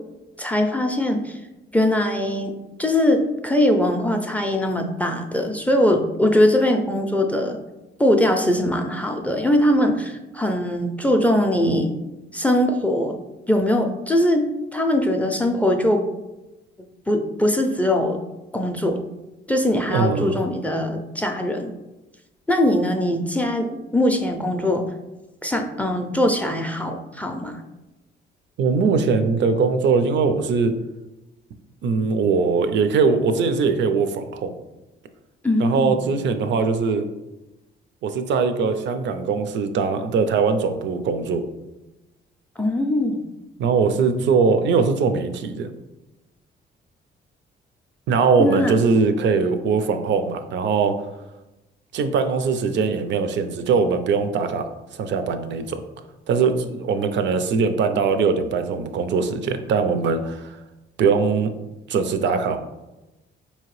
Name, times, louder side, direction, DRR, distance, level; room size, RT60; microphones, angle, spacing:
voice 1, 0.4-1.4 1.7-7.6 8.0-11.9 12.3-13.2 13.5-16.0 17.1-18.2 18.5-19.0 19.5-21.7 22.5-24.8 25.4-27.6 35.4-36.0 42.6-43.2 48.4-48.8, left 1 dB, 5° left, 4 dB, 0.4 m, -21 dB
voice 2, 19.9-20.4 28.6-30.7 31.8-34.5 35.6-37.1 38.0-41.4 43.6-45.7 48.1-50.9 51.9-55.8 56.3-60.6 61.0-61.5 61.9-62.6, right 5 dB, 65° right, 9 dB, 0.4 m, -21 dB
4.3 x 2.8 x 3.1 m, 1.0 s
cardioid pair, 90°, 20 cm